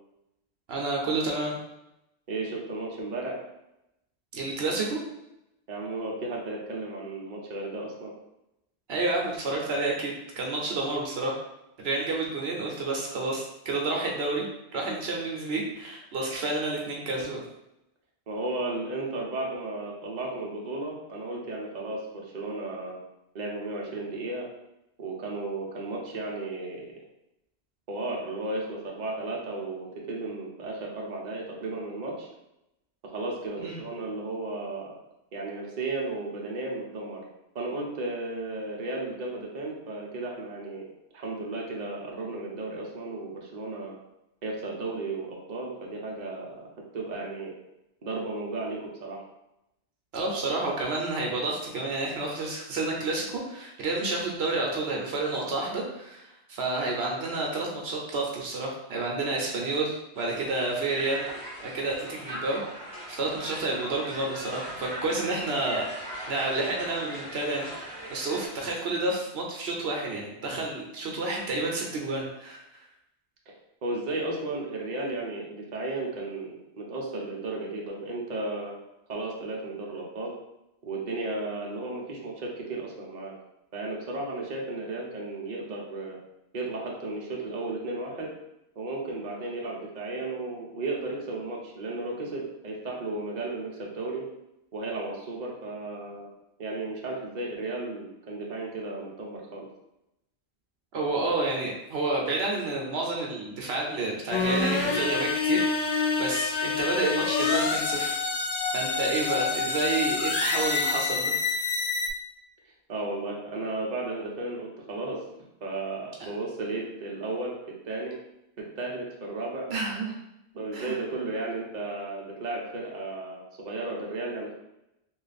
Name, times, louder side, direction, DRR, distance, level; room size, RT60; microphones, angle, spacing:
voice 1, 0.7-1.6 4.3-5.0 8.9-11.4 11.8-14.5 14.7-17.4 33.6-33.8 50.1-61.3 61.6-65.9 66.3-72.8 100.9-108.2 108.7-111.7 116.2-116.3 119.7-120.1 120.7-121.0, right 2 dB, 70° right, -1 dB, 0.9 m, -30 dB
voice 2, 2.3-3.4 5.7-8.1 18.3-23.0 23.3-24.5 25.0-26.9 27.9-32.3 33.0-34.9 35.3-37.2 37.5-40.8 41.1-43.9 44.4-46.7 46.9-47.5 48.0-49.2 73.8-78.8 79.1-80.3 80.8-83.3 83.7-86.2 86.5-88.3 88.8-94.2 94.7-96.3 96.6-99.7 112.9-115.2 115.6-117.5 117.8-118.2 118.6-119.7 120.5-124.5, right 2 dB, 45° right, -2 dB, 0.8 m, -34 dB
Crowd, 60.2-68.5, equal, 20° right, 1.2 m, -40 dB
sound 1, 104.3-112.1, left 4 dB, 60° left, 0.6 m, -27 dB
3.2 x 2.4 x 4.0 m, 0.86 s
omnidirectional pair, 1.1 m